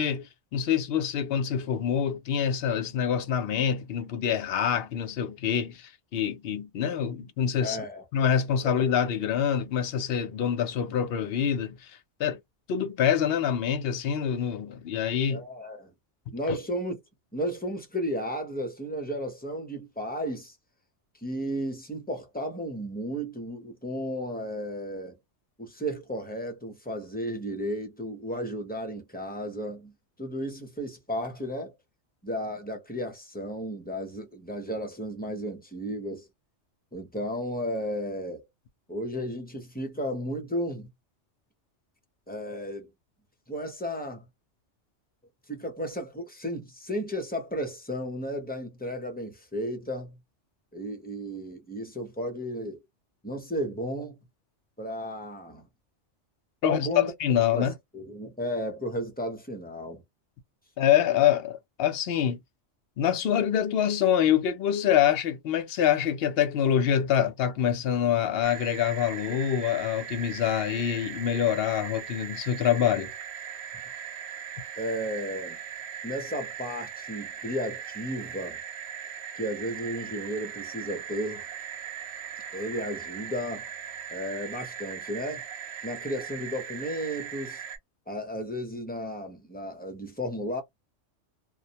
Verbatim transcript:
Não sei se você, quando você formou, tinha essa, esse negócio na mente, que não podia errar, que não sei o quê, que, que né, quando você tem É, uma responsabilidade grande, começa a ser dono da sua própria vida, é, tudo pesa, né, na mente, assim, no, no- e aí, nós somos, nós fomos criados assim uma geração de pais que se importavam muito com eh, o ser correto, o fazer direito, o ajudar em casa. Tudo isso fez parte, né, da, da criação das, das gerações mais antigas. Então, eh, hoje a gente fica muito com essa fica com essa sen- sente essa pressão, né, da entrega bem feita e, e isso pode não ser bom para para o um bom resultado andamento final, das né? coisas, né? É, para o resultado final. É, a- assim, na sua área de atuação aí, o que que você acha, como é que você acha que a tecnologia está tá tá começando a, a agregar valor, a, a otimizar aí e melhorar a rotina do seu trabalho? É, nessa parte criativa que às vezes o engenheiro precisa ter, ele ajuda é, bastante, né? Na criação de documentos, a- às vezes na, na, de formulários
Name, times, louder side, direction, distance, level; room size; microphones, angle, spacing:
voice 1, 0.0-7.8 8.1-11.9 12.2-12.4 12.7-15.4 56.6-57.7 60.8-62.4 63.0-73.1, left 9 dB, 65° left, 0.7 m, -26 dB
voice 2, 7.6-8.0 15.3-15.9 16.3-17.0 17.3-20.5 21.2-25.1 25.6-29.9 30.2-31.7 32.2-36.3 36.9-38.4 38.9-40.9 42.3-42.9 43.5-44.2 45.5-50.1 50.7-52.8 53.2-54.2 54.8-55.6 56.6-60.0 74.8-75.6 76.0-78.6 79.3-81.4 82.5-83.7 84.1-85.5 85.8-87.6 88.1-90.6, equal, 10° left, 0.4 m, -34 dB
sound 1, 68.4-87.8, right 8 dB, 70° right, 0.8 m, -39 dB
2.3 x 2.0 x 2.7 m
omnidirectional pair, 1.2 m